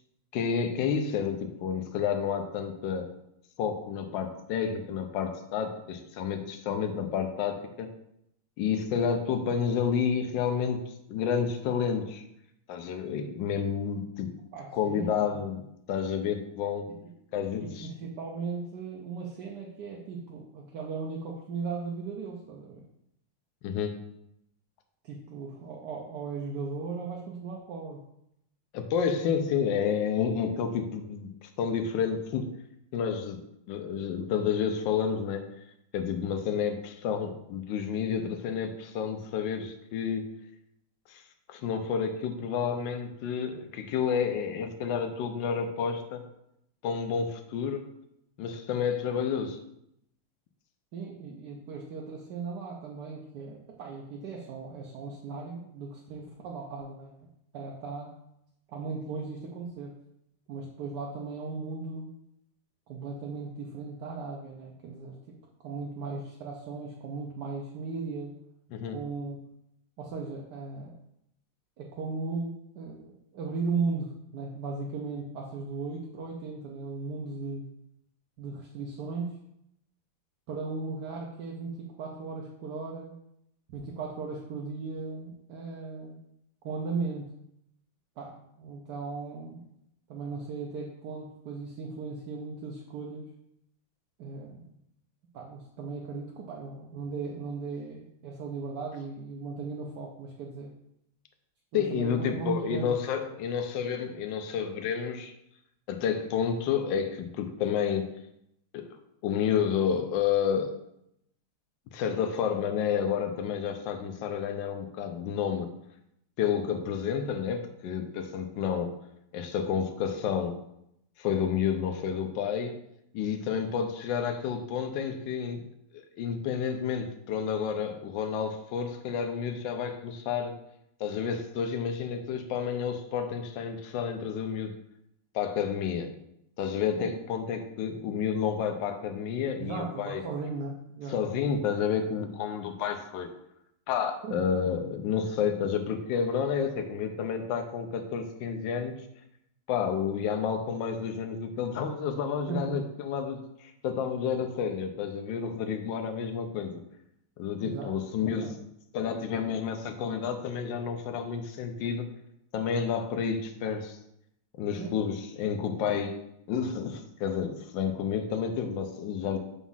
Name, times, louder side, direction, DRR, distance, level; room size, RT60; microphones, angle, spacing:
voice 1, 0.3-3.1 3.6-7.9 8.6-12.2 12.7-14.3 14.7-15.6 15.9-16.9 17.3-17.9 23.6-24.0 28.7-32.5 32.9-33.4 33.7-35.6 35.9-40.3 41.1-41.2 41.5-46.2 46.8-47.9 48.4-49.6 68.7-69.0 101.7-105.3 105.9-108.1 108.7-108.9 109.2-110.8 111.9-115.7 116.4-118.9 119.3-120.6 121.2-122.8 123.1-125.7 125.9-130.6 131.0-134.8 135.3-136.1 136.6-140.2 141.1-143.3 143.9-149.0 149.7-156.8 157.4-158.6 158.9-162.1 162.5-164.0 164.6-166.2 166.5-169.4, left 7 dB, 75° left, 6 dB, 1.3 m, -30 dB
voice 2, 14.5-15.4 16.2-16.3 17.0-22.8 25.0-28.0 50.9-57.1 57.5-58.2 58.7-60.0 60.5-62.1 62.9-65.4 65.6-68.3 68.9-69.4 70.0-71.0 71.8-77.6 78.4-79.4 80.5-83.1 83.7-86.2 86.6-87.3 88.2-89.6 90.1-93.3 94.2-94.8 95.3-100.7 101.7-103.0 137.0-137.2 139.6-141.3 144.2-144.4 152.5-152.8 157.6-157.9 158.2-158.5 164.8-164.9, right 4 dB, 65° right, -1 dB, 1.1 m, -37 dB
7.1 x 2.5 x 5.5 m, 0.78 s
omnidirectional pair, 2.2 m